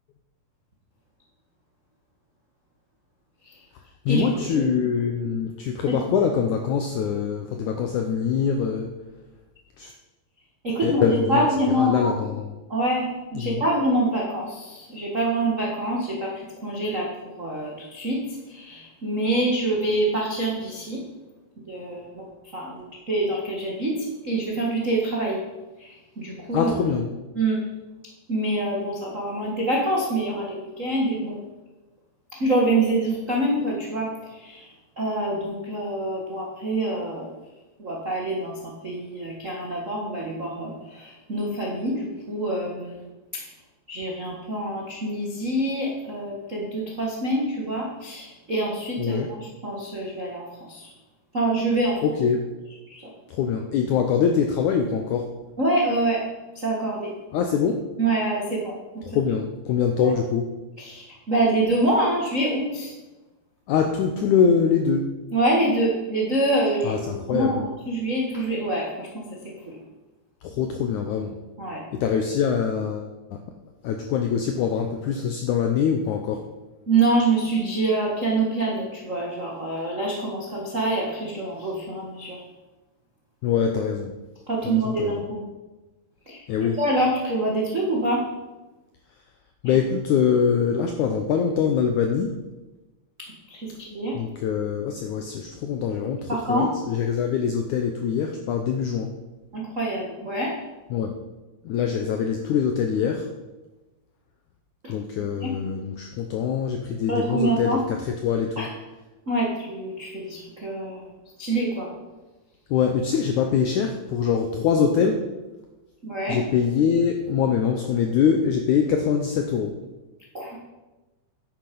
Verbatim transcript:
Dis-moi, Et tu, tu prépares quoi là comme vacances euh, pour tes vacances à venir, euh, écoute, moi, j'ai préavis, pas et cetera. Là, là, vraiment, dans... ouais, j'ai Dis-moi. pas vraiment de vacances. J'ai pas vraiment de vacances, j'ai pas pris de congé là pour euh, tout de suite, mais je vais partir d'ici, de, bon, enfin, du pays dans lequel j'habite, et je vais faire du télétravail. Du Ah, coup, trop bien. hmm, mais euh, bon, ça va pas vraiment être des vacances, mais il y aura des week-ends, et bon, je vais organiser des trucs quand même, quoi, tu vois. Euh, donc, euh, bon, après, euh, on va pas aller dans un pays euh, qui a rien à voir, on va aller voir euh, nos familles. Du coup, euh, j'irai un peu en Tunisie, euh, peut-être deux, trois semaines, tu vois. Et ensuite, euh, Ouais. je pense que je vais aller en France. Enfin, je vais en Ok, France. C'est tout ça. trop bien. Et ils t'ont accordé le télétravail ou pas encore? Ouais, ouais, ouais, c'est accordé. Ah, c'est bon? Ouais, ouais, c'est bon. Donc, ça Trop bien. fait. Combien de temps du coup? Bah, les deux mois, hein, juillet, août. Ah, tout, tout le, les deux. Ouais, les deux. Les deux, euh, Ah, c'est incroyable. non, tout juillet, tout juillet. Ouais, franchement, ça c'est cool. Trop, trop bien, vraiment. Ouais. Et t'as réussi à, à, à, du coup à négocier pour avoir un peu plus aussi dans l'année ou pas encore? Non, je me suis dit euh, piano piano, tu vois, genre euh, là je commence comme ça et après je demanderai au fur et à mesure. Ouais, t'as raison. Pas tout T'as raison, t'as demander d'un raison. coup. Eh Et oui. toi alors, tu prévois des trucs ou pas? Bah écoute, euh, là je pars dans pas longtemps en Albanie. Très stylé. Donc euh, ouais, c'est vrai, c'est- je suis trop content, j'ai vraiment trop Par trop hâte. contre, J'ai réservé les hôtels et tout hier, je pars début juin. incroyable, ouais. Ouais. Là j'ai réservé les- tous les hôtels hier. Donc, Ok. euh, donc je suis content, j'ai pris des, Ça des trop bons combien de hôtels, genre temps? quatre étoiles et tout. Ouais, tu, tu fais des trucs euh, stylés quoi. Ouais, mais tu sais que j'ai pas payé cher pour genre trois hôtels. J'ai Ouais. payé moi-même, hein, parce qu'on est deux, et j'ai payé quatre-vingt-dix-sept euros. Cool.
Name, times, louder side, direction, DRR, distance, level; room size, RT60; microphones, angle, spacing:
voice 1, 4.0-9.0 9.8-9.9 10.8-12.5 13.3-13.6 26.5-27.1 49.0-49.3 52.0-52.4 53.3-55.3 57.3-57.8 59.0-60.5 63.7-65.1 66.8-67.7 70.4-71.4 71.9-73.4 73.8-76.5 83.4-84.2 84.6-85.2 86.5-86.8 89.6-92.4 94.1-99.2 100.9-101.2 101.6-103.3 104.9-108.7 112.7-115.3 116.3-119.8, left 7 dB, 80° left, 4 dB, 1.7 m, -24 dB
voice 2, 10.6-12.2 12.7-17.1 17.4-21.0 21.7-22.2 22.5-25.4 25.8-26.7 27.3-27.6 28.3-31.4 32.4-34.7 35.0-37.3 37.8-43.0 43.3-43.4 43.9-50.9 51.3-52.0 52.9-53.1 55.6-56.2 56.5-57.1 58.0-59.0 60.0-60.1 60.8-62.9 65.3-67.0 67.3-69.2 69.7-69.8 71.6-71.8 76.9-82.4 84.5-85.4 86.3-86.4 86.8-88.2 93.5-94.1 96.3-96.7 99.5-100.5 104.8-104.9 105.4-105.5 107.1-107.8 108.6-108.7 109.3-111.0 111.4-111.9 116.0-116.4 120.3-120.6, right 1 dB, 90° right, -3 dB, 0.6 m, -26 dB
10.5 x 8.7 x 5.4 m, 1.1 s
omnidirectional pair, 4.4 m